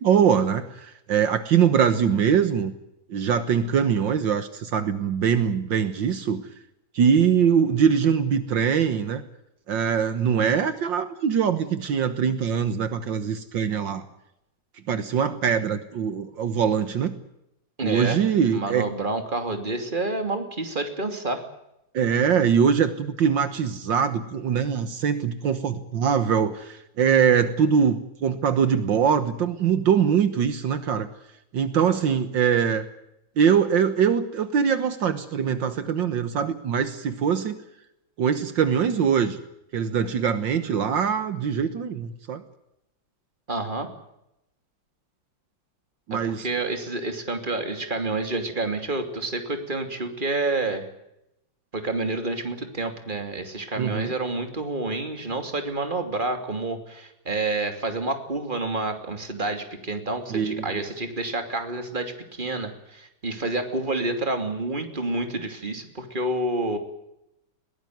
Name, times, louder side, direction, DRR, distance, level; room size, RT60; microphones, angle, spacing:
voice 1, 0.0-2.7 3.1-6.5 6.9-9.2 9.7-14.1 14.9-17.1 17.8-18.9 21.9-31.1 31.5-32.9 33.4-37.6 38.2-39.4 39.7-42.4 46.1-46.5 53.8-54.1 60.3-60.8, right 7 dB, 70° right, 11 dB, 1.9 m, -22 dB
voice 2, 17.8-18.2 18.5-21.4 43.5-43.9 46.1-50.9 51.7-66.8, right 2 dB, 25° right, 7 dB, 3.0 m, -29 dB
21.5 x 18.5 x 9.4 m, 0.85 s
omnidirectional pair, 2.1 m